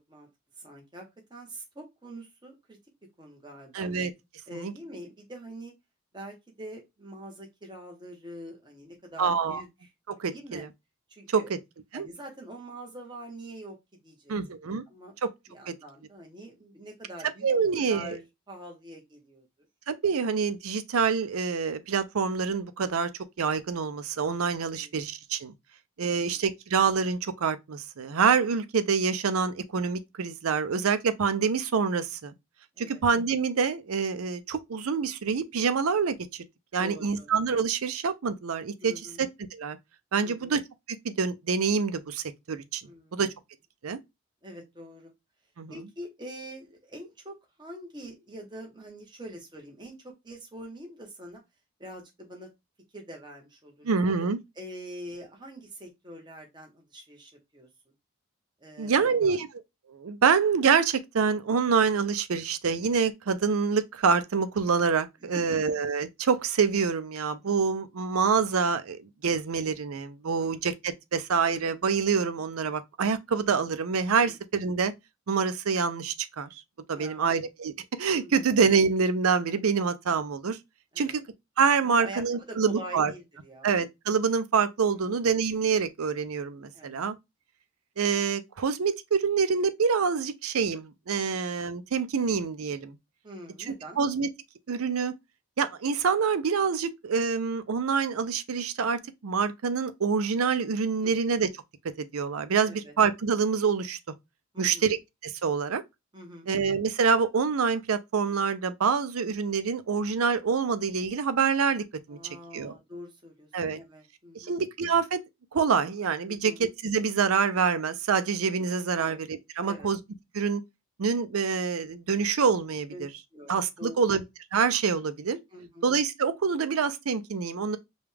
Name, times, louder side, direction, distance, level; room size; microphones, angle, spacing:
voice 1, 0.6-2.8 3.2-3.9 4.5-5.7 6.1-9.7 10.3-10.6 11.1-11.5 11.9-13.8 14.0-14.3 14.7-15.1 15.5-17.5 17.9-19.5 24.6-25.0 26.0-26.4 32.7-33.0 36.8-37.3 38.8-39.2 40.2-40.5 42.8-43.2 44.4-45.1 45.7-51.4 51.8-52.5 52.9-53.9 54.6-57.7 58.6-59.4 65.3-65.6 70.4-70.6 74.2-74.4 76.9-77.4 78.2-78.5 80.9-81.2 81.8-83.7 84.9-85.2 86.7-87.0 91.3-91.4 93.2-94.0 101.0-101.1 102.6-102.9 104.5-104.9 106.1-106.5 112.1-114.6 116.3-116.6 118.9-119.2 119.6-119.9 122.9-123.0 123.3-123.5 123.8-124.0 125.5-125.9, right 1 dB, 20° right, 1.1 m, -44 dB
voice 2, 3.7-4.1 4.5-4.7 9.2-9.6 10.1-10.7 11.3-11.4 11.9-12.1 14.3-14.8 15.7-15.8 17.4-18.2 19.9-23.1 23.4-25.5 26.0-32.3 32.8-36.4 36.7-38.9 39.2-39.8 40.1-40.6 40.9-42.8 43.1-43.3 43.8-44.0 45.6-45.7 53.8-54.4 58.8-59.5 59.9-74.9 75.3-76.5 76.9-77.7 78.0-80.6 81.0-81.2 81.6-83.1 83.6-87.2 88.0-93.0 93.7-94.3 94.7-95.1 95.6-101.5 102.0-104.0 104.6-105.0 105.2-105.8 106.5-112.2 112.5-112.7 113.5-113.8 114.3-115.2 115.5-120.0 120.3-120.6 121.0-123.1 123.5-124.2 124.5-125.4 125.8-127.8, right 5 dB, 80° right, 0.5 m, -26 dB
5.0 x 2.3 x 3.3 m
head